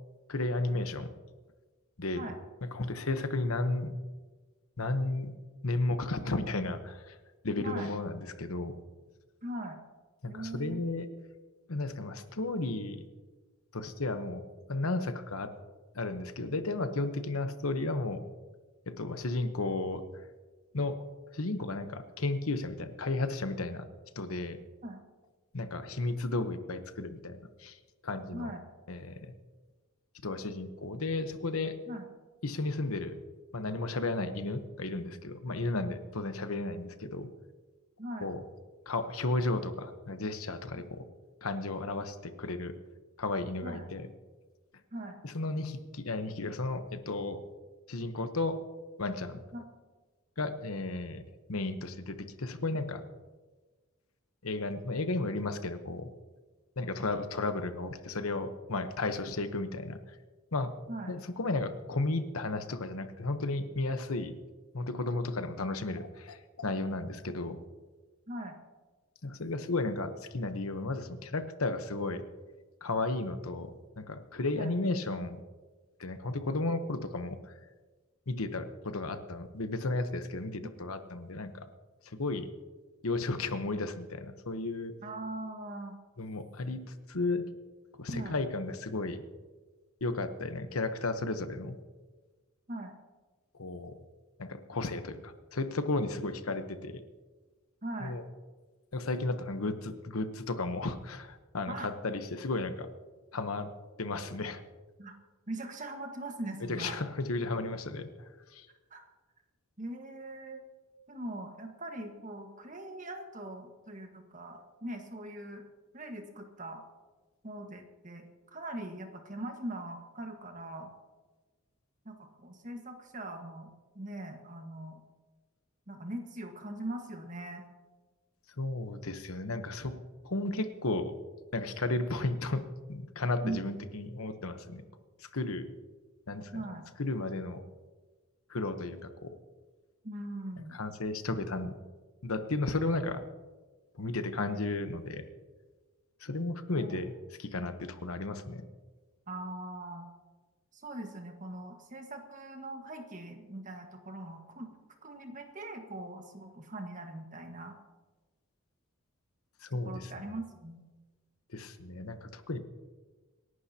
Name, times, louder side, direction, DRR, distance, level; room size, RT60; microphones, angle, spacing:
voice 1, 0.3-1.1 2.0-2.3 2.7-3.9 4.8-5.3 5.6-7.1 7.4-8.7 10.2-11.1 11.7-13.0 13.7-15.5 15.9-18.3 18.9-20.0 20.7-21.0 21.3-23.9 24.2-24.6 25.5-27.8 28.0-28.5 28.9-29.3 30.2-31.8 32.4-33.2 33.5-37.3 38.2-38.4 38.9-41.0 41.4-42.7 43.2-44.1 45.2-47.4 47.9-48.6 49.0-49.4 50.4-51.2 51.5-53.0 54.4-56.1 56.8-60.0 60.5-60.7 61.1-64.4 64.7-67.6 69.2-72.2 72.8-75.4 76.0-77.5 78.3-81.7 82.0-82.5 83.0-85.0 86.2-87.5 88.0-89.2 90.0-91.8 93.5-94.0 94.4-97.0 98.0-98.2 98.9-102.9 103.3-103.7 104.0-104.6 106.7-108.1 108.5-108.7 128.6-129.9 130.2-131.2 131.5-134.8 135.2-135.7 136.3-136.6 137.0-137.6 138.5-139.4 140.7-141.8 142.2-143.2 143.9-145.2 146.2-147.1 147.4-148.6 159.6-160.1 161.5-162.6, left 2 dB, 80° left, 9 dB, 1.0 m, -34 dB
voice 2, 7.6-7.9 9.4-9.8 10.3-10.8 24.8-25.0 28.3-28.6 31.9-32.1 38.0-38.3 40.8-40.9 43.6-43.8 44.9-45.2 49.5-49.6 60.9-61.1 68.3-68.6 74.6-74.7 85.0-86.0 88.1-88.4 92.7-92.9 97.8-98.2 101.7-101.9 105.0-105.1 105.5-107.0 108.9-109.1 109.8-110.6 111.1-115.6 115.9-116.8 117.4-120.9 122.0-123.7 123.9-125.0 125.9-127.7 133.4-133.6 136.5-136.8 140.0-140.8 146.7-147.0 149.3-150.1 150.7-154.7 155.0-157.7 159.7-160.9, right 1 dB, 35° right, 4 dB, 1.6 m, -41 dB
27.0 x 11.5 x 2.9 m, 1.3 s
head